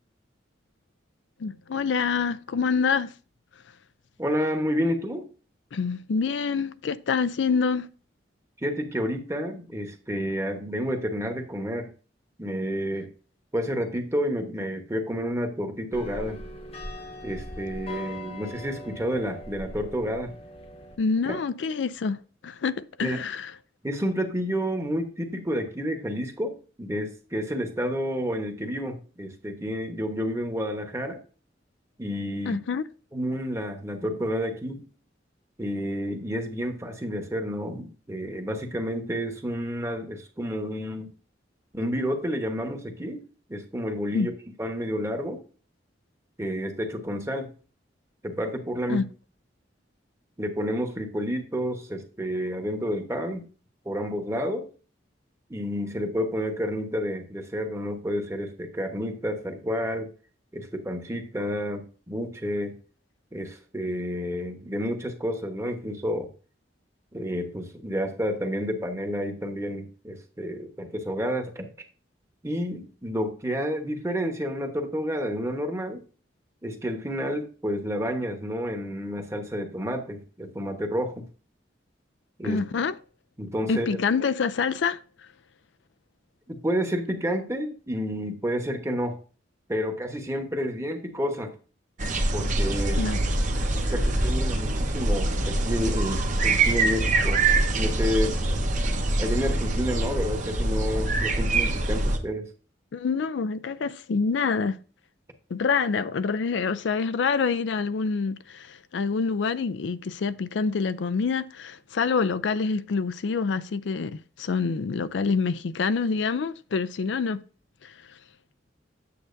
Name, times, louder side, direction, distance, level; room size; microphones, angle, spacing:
voice 1, 1.4-3.1 5.7-7.9 21.0-23.5 32.5-32.8 44.1-44.3 48.9-49.0 82.4-83.0 83.7-85.0 92.9-93.2 102.9-104.8 105.5-117.4 117.8-118.2, left 5 dB, 75° left, 0.4 m, -26 dB
voice 2, 4.2-5.3 8.6-11.9 12.4-13.1 13.5-16.4 17.2-20.3 21.3-21.4 23.0-23.2 23.8-31.2 32.0-32.6 33.1-34.8 35.6-41.1 41.7-43.2 43.5-44.3 44.6-45.4 46.4-47.5 48.2-49.0 50.4-53.5 53.8-54.7 55.5-60.1 60.5-62.8 63.3-66.3 67.1-71.7 72.4-76.0 76.6-81.3 82.4-82.6 83.4-83.9 86.5-89.2 89.7-91.5 92.3-93.0 93.9-97.5 97.7-98.4 99.2-102.5, equal, 15° right, 1.0 m, -30 dB
sound 1, 15.9-21.0, left 1 dB, 35° left, 0.9 m, -40 dB
sound 2, 92.0-102.2, right 2 dB, 45° right, 0.9 m, -24 dB
8.6 x 7.5 x 2.6 m
head